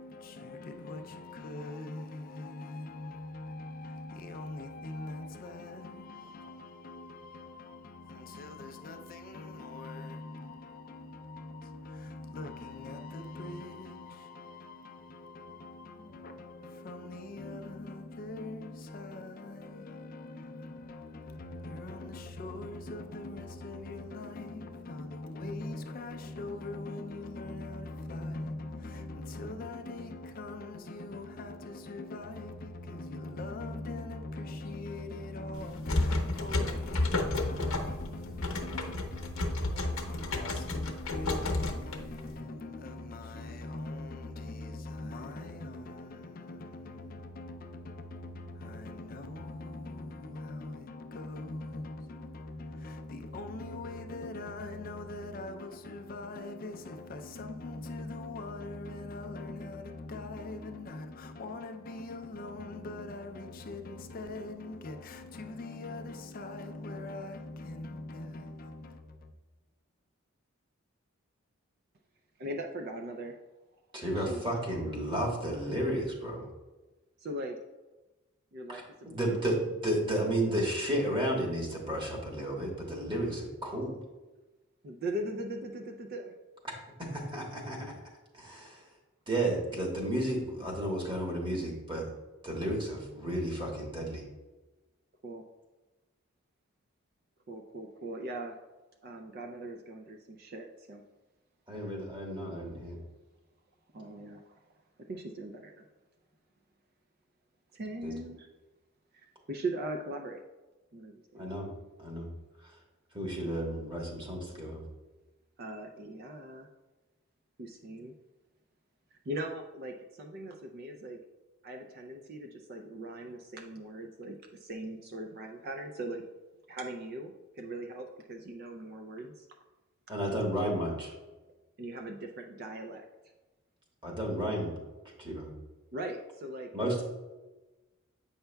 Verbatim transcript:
But you did what you could. The only thing that's left, until there's nothing more. Looking at the bridge from the other side. You're on the shores of the rest of your life. How the waves crash over when you learn how to fly. Until that day comes, you have to survive, because you loved and appreciated all. Of my own desire, I know how it goes. The only way that I know that I will survive is if I sunk into the water and I learn how to dive. And I don't wanna be alone, but I reach it instead and get to the other side where I can live. I made that for Godmother. Dude, I fucking love the lyrics, bro. So like, your life is a the, the, the, the, I mean, the shit around it needs to brush up a little bit, but the lyrics are cool. Yeah, the, the music, I don't know what's going on with the music, but the lyrics are really fucking deadly. Cool. Cool, cool, cool. Yeah, um, Godmother is going through some shit, so. I didn't really, I didn't know that in here. Oh, yeah. I think she's doing better now. We should uh, collaborate. I know, I know. I think we should uh, write some songs together. Uh, yeah. Hussein. You know, like, something that's with me is, like, I have a tendency to just, like, rhyme the same words, like, the same sort of rhyme pattern. So, like, having you could really help because you know more words. And I don't rhyme much. And you have a different dialect. I don't rhyme, Chiba. Right, so, like... Most...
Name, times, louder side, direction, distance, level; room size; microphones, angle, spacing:
voice 1, 0.0-69.3, left 2 dB, 40° left, 0.4 m, -42 dB
sound 1, 35.5-42.4, left 2 dB, 80° left, 0.9 m, -32 dB
voice 2, 72.4-73.4 74.1-74.4 77.2-77.6 78.5-78.8 79.2-79.4 84.8-86.3 95.2-95.4 97.5-98.5 99.0-101.0 103.9-104.4 105.1-105.8 107.7-108.5 109.1-110.4 110.9-111.4 115.6-116.7 117.6-118.1 119.1-121.2 121.6-126.2 126.7-129.5 131.8-133.0 135.9-136.7, right 1 dB, 45° right, 0.4 m, -40 dB
voice 3, 73.9-76.5 78.7-84.0 87.0-87.9 88.3-88.9 89.3-92.1 92.4-94.2 101.7-103.0 108.0-108.1 111.4-111.7 112.0-112.3 112.6-112.7 113.1-114.8 130.1-131.1 134.0-134.7 135.2-135.5 136.7-137.0, right 1 dB, 20° right, 1.3 m, -32 dB
7.9 x 5.6 x 2.2 m
head